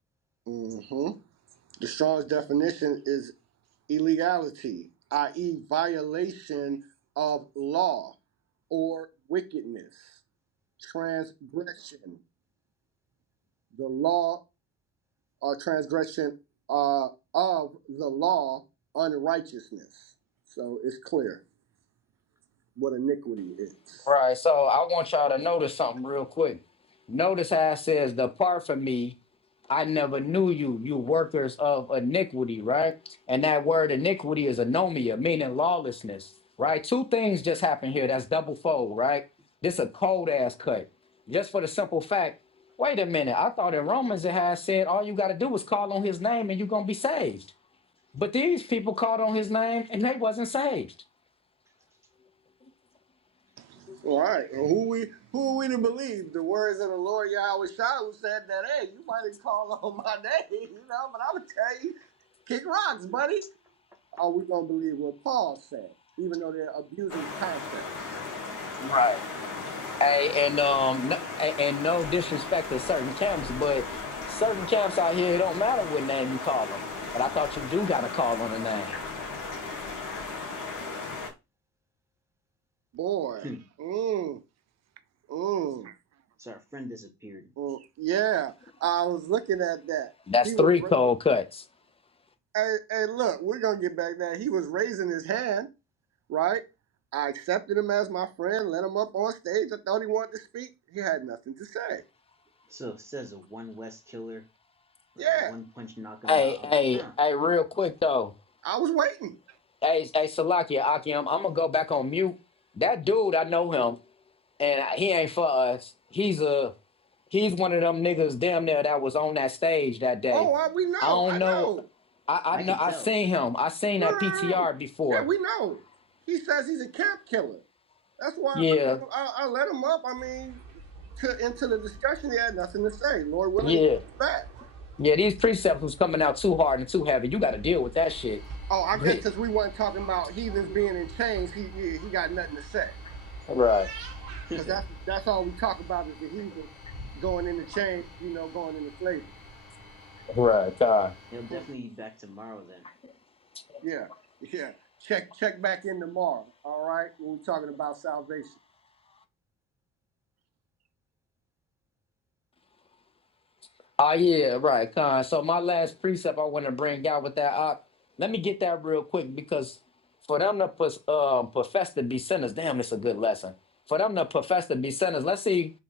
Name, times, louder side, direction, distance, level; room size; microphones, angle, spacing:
voice 1, 0.5-1.2 1.8-3.3 3.9-6.8 7.2-8.1 8.7-10.1 10.8-12.2 13.7-14.4 15.4-16.4 16.7-18.6 18.9-19.9 20.6-21.4 22.8-24.1 53.6-61.9 62.5-63.5 64.2-67.8 82.9-83.5 83.8-84.4 85.3-85.9 87.6-88.5 88.8-90.1 90.4-90.9 92.5-95.7 96.3-96.6 97.1-102.0 105.2-105.5 108.6-109.4 120.3-121.8 124.0-124.7 125.1-125.8 126.3-127.6 128.2-128.6 129.0-130.6 131.2-133.8 134.2-134.4 138.7-142.9 144.7-144.8 145.1-146.7 147.1-149.2 151.5-151.6 153.8-154.1 154.4-154.7 155.0-158.4, right 11 dB, 45° right, 0.6 m, -29 dB
voice 2, 24.1-26.6 27.1-29.1 29.7-32.9 33.3-36.3 36.6-39.2 39.6-40.8 41.3-42.3 42.8-47.4 48.1-50.9 53.9-54.0 68.8-69.2 70.0-73.8 74.3-76.8 77.1-79.0 90.3-91.6 106.2-108.3 109.8-112.3 112.8-114.0 114.6-116.7 117.3-120.5 121.0-121.7 122.3-125.2 128.5-129.0 133.6-134.0 135.0-138.4 139.0-139.2 143.5-143.9 150.3-151.1 164.0-167.8 168.2-169.8 170.3-173.5 173.9-175.7, left 4 dB, 15° left, 0.3 m, -25 dB
sound 1, 67.1-81.3, left 3 dB, 50° left, 1.2 m, -36 dB
voice 3, 86.4-87.5 102.7-104.5 105.2-107.1 122.5-123.1 144.4-144.8 151.3-152.9, equal, 5° right, 0.9 m, -40 dB
sound 2, 130.2-146.1, right 4 dB, 80° right, 0.7 m, -43 dB
sound 3, 138.0-151.7, left 1 dB, 85° left, 0.8 m, -47 dB
3.5 x 2.4 x 3.5 m
hypercardioid pair, 45°, 38 cm